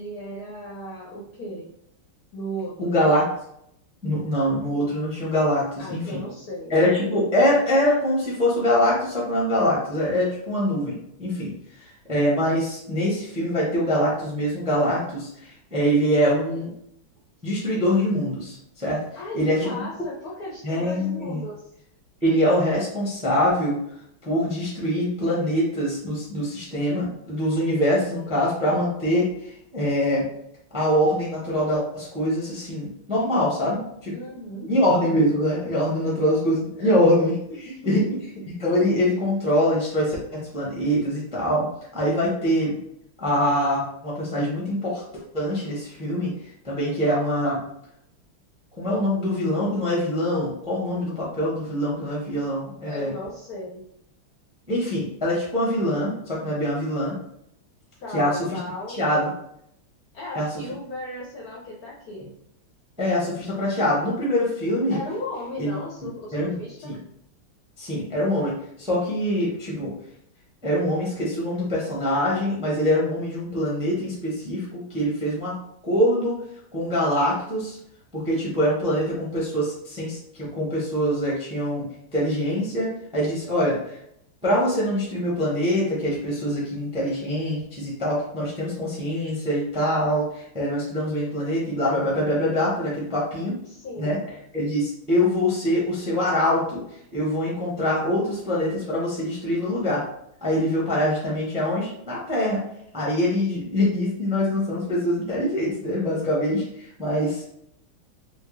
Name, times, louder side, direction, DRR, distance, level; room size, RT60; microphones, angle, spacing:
voice 1, 0.0-1.7 2.3-3.0 5.8-6.7 19.1-21.6 34.1-34.7 36.8-37.0 37.5-38.4 52.8-53.9 58.0-59.0 60.1-62.3 64.9-67.0 93.7-94.2, equal, 70° left, -4 dB, 0.8 m, -36 dB
voice 2, 2.8-3.2 4.0-6.2 6.7-11.5 12.1-15.3 15.7-16.7 17.4-19.0 19.3-19.7 20.6-21.4 22.2-23.8 24.2-30.3 30.7-34.1 34.7-37.3 37.9-38.0 38.6-41.7 41.9-42.8 43.2-45.0 45.3-46.3 46.6-47.6 48.8-53.1 54.7-57.1 58.1-58.3 58.9-59.3 60.3-60.5 63.0-65.0 65.6-65.7 66.3-66.6 66.8-66.9 67.8-69.9 70.6-75.5 75.8-76.4 76.7-77.8 78.1-83.8 84.4-93.5 94.0-94.2 94.5-96.8 97.1-100.0 100.4-102.6 102.9-107.4, equal, 5° right, -5 dB, 0.4 m, -24 dB
4.3 x 2.2 x 3.1 m, 0.73 s
omnidirectional pair, 2.3 m